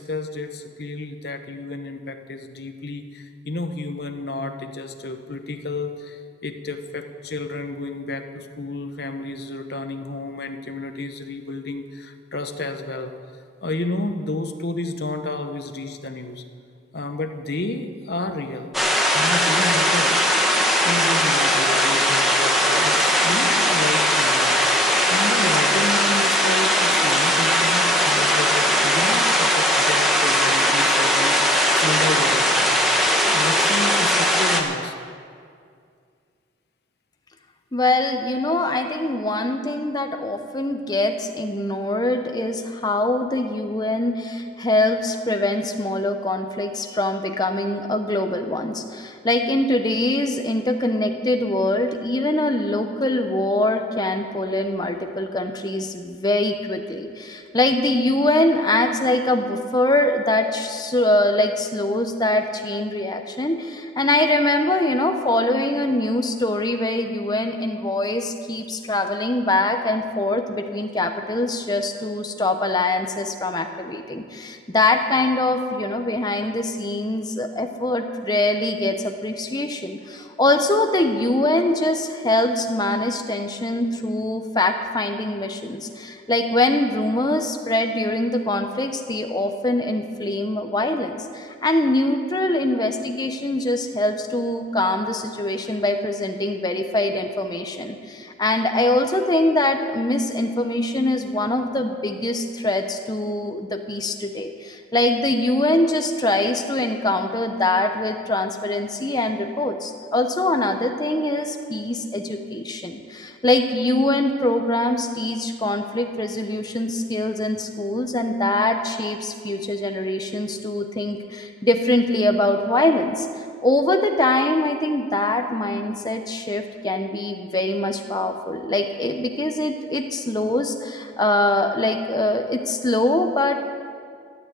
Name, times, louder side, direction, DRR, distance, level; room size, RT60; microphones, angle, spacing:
voice 1, 0.0-13.1 13.6-16.4 16.9-18.7 19.1-20.1 20.8-32.8 33.3-34.9, left 2 dB, 60° left, 7 dB, 1.0 m, -31 dB
sound 1, 18.7-34.6, equal, ahead, 1.2 m, -19 dB
voice 2, 37.7-133.6, left 2 dB, 20° left, 5 dB, 0.9 m, -23 dB
13.5 x 9.2 x 8.2 m, 2.2 s
head